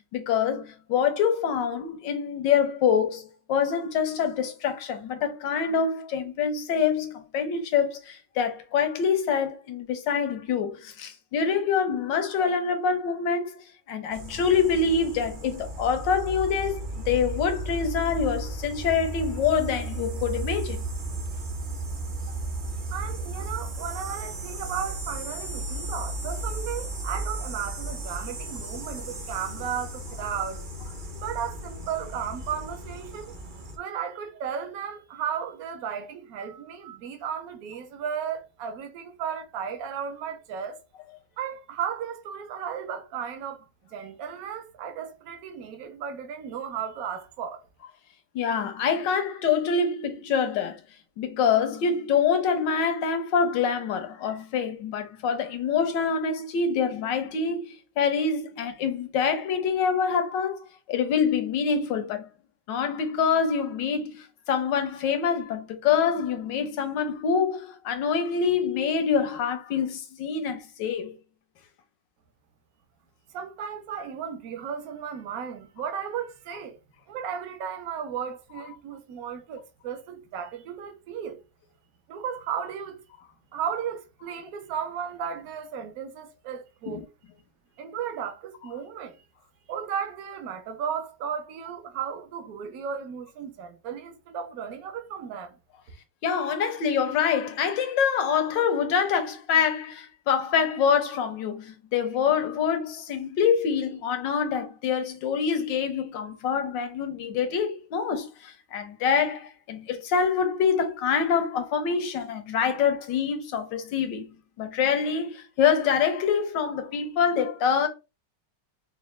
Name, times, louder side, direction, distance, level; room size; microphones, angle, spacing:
voice 1, 0.1-20.8 48.3-50.8 51.2-62.3 62.7-71.2 86.9-87.0 96.2-117.9, left 6 dB, 90° left, 1.5 m, -25 dB
sound 1, 14.1-33.8, right 2 dB, 40° right, 0.8 m, -35 dB
voice 2, 22.9-30.7 31.1-33.3 33.8-40.8 41.4-47.6 73.3-76.8 77.1-81.4 82.1-83.0 83.5-87.0 87.8-89.2 89.7-95.5, right 8 dB, 60° right, 1.1 m, -34 dB
5.2 x 2.2 x 3.1 m
omnidirectional pair, 1.9 m